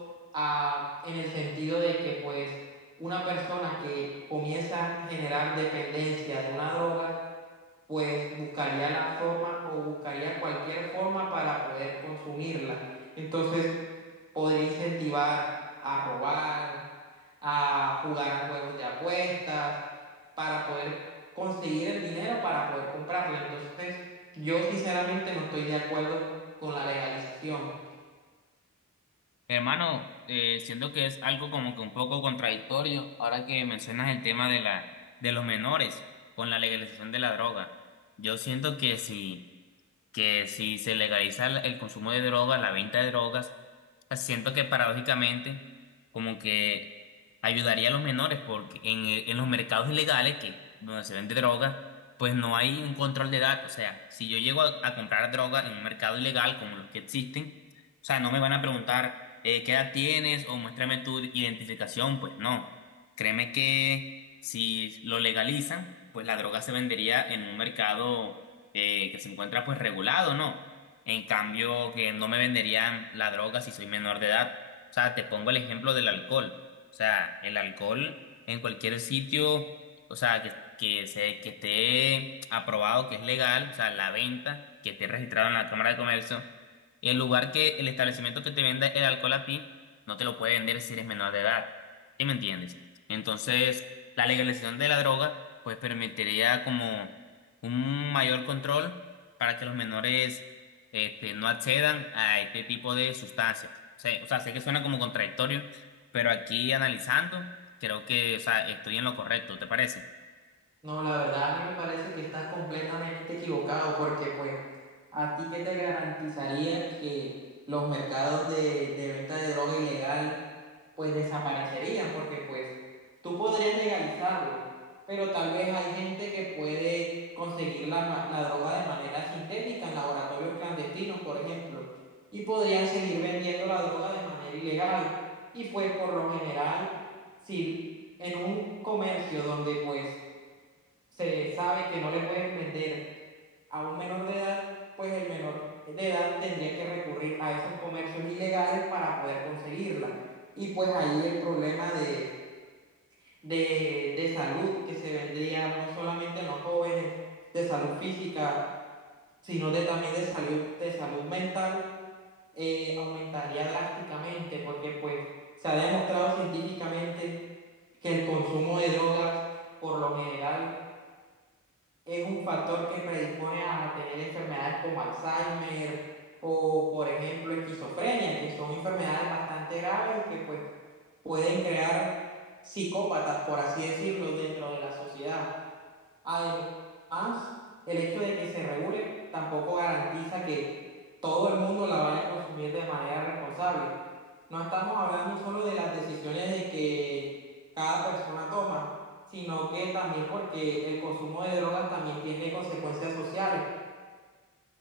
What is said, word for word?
ah, en el sentido de que pues una persona que comienza a generar dependencia de una droga, pues buscaría la forma o buscaría cualquier forma para poder consumirla. Entonces podría incentivar a robar, a jugar a juegos de apuestas, para poder conseguir el dinero para poder comprarla. Entonces yo sinceramente no estoy de acuerdo con la legalización. Hermano, eh, siento que es algo como que un poco contradictorio ahora que mencionas el tema de la, de los menores con la legalización de la droga. Yo siento que si, que si se legaliza el el consumo de drogas, la venta de drogas, pues siento que paradójicamente como que ayudaría a los menores porque en, en los mercados ilegales que, donde se vende droga, pues no hay un control de edad. O sea, si yo llego a, a comprar droga en un mercado ilegal como los que existen, o sea, no me van a preguntar eh, qué edad tienes o muéstrame tu identificación, pues no. Créeme que si lo legalizan, pues la droga se vendería en un mercado eh, que se encuentra pues regulado, ¿no? En cambio, que no me venderían la droga si soy menor de edad. O sea, te pongo el ejemplo del alcohol. O sea, el alcohol en cualquier sitio, o sea, que, que, se, que esté aprobado, que es legal, o sea, la venta, que esté registrado en la Cámara de Comercio, el lugar que, el establecimiento que te venda el alcohol a ti, no te lo puede vender si eres menor de edad. ¿Sí me entiendes? Entonces, la legalización de la droga, pues permitiría como un mayor control para que los menores este, no accedan a este tipo de sustancias. O sea, o sea, sé que suena como contradictorio, pero aquí analizando, creo que, o sea, estoy en lo correcto, ¿te parece? No, la verdad a mí me parece que estás completamente equivocado porque pues a ti que te garantizaría que los mercados de, de venta de droga ilegal pues desaparecerían porque pues tú podrías legalizarlo, pero tal vez hay gente que puede conseguir la, ma- la droga de manera sintética en laboratorios clandestinos, por ejemplo, y podrían seguir vendiendo la droga de manera ilegal. Y pues por lo general, si en un comercio donde pues se sabe que no le pueden vender a un menor de edad, pues el menor de edad tendría que recurrir a esos comercios ilegales para poder conseguirla. Y pues ahí el problema de, de, de salud que se vendría no solamente en los jóvenes, de salud física, sino de, también de salud, de salud mental, eh, aumentaría drásticamente porque pues se ha demostrado científicamente que el consumo de drogas por lo general es un factor que predispone a tener enfermedades como Alzheimer o, por ejemplo, esquizofrenia, que son enfermedades bastante graves que pues, pueden crear psicópatas, por así decirlo, dentro de la sociedad. Además, el hecho de que se regule tampoco garantiza que todo el mundo la vaya a consumir de manera responsable. No estamos hablando solo de las decisiones de que cada persona toma, sino que también porque el consumo de drogas también tiene consecuencias sociales.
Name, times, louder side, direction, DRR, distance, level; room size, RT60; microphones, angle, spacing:
voice 1, 0.3-2.5 3.0-7.1 7.9-12.8 13.2-13.7 14.3-15.5 15.8-16.8 17.4-19.7 20.4-20.9 21.3-24.0 24.3-26.3 26.6-27.7 110.8-114.6 115.1-117.3 117.7-120.4 121.0-122.6 123.2-124.6 125.1-127.1 127.4-131.8 132.3-135.1 135.5-137.0 137.5-137.7 138.2-140.1 141.2-143.0 143.7-144.6 145.0-150.1 150.6-152.3 153.4-157.1 157.5-158.6 159.4-161.8 162.6-165.2 165.6-167.3 168.0-169.4 169.8-170.7 172.1-176.0 176.4-180.6 181.2-182.1 182.6-185.5 186.2-186.6 187.1-187.5 187.9-189.1 189.3-190.6 191.2-193.9 194.5-197.3 197.8-198.9 199.3-203.6, right 2 dB, 20° right, -5 dB, 1.4 m, -31 dB
voice 2, 29.5-34.8 35.2-36.0 36.4-37.7 38.2-39.4 40.1-43.5 44.1-45.6 46.1-46.9 47.4-50.6 50.8-51.8 52.2-57.5 58.0-59.1 59.4-62.7 63.2-64.1 64.4-65.9 66.1-68.3 68.7-70.6 71.1-74.5 74.9-76.5 77.0-78.1 78.5-79.7 80.1-80.5 80.8-86.4 87.0-89.6 90.1-91.7 92.2-92.7 93.1-93.8 94.2-95.4 95.7-97.1 97.6-99.0 99.4-100.4 100.9-103.7 104.0-105.7 106.1-107.5 107.8-110.0, left 9 dB, 70° left, 14 dB, 0.3 m, -29 dB
9.1 x 6.9 x 2.9 m, 1.4 s
head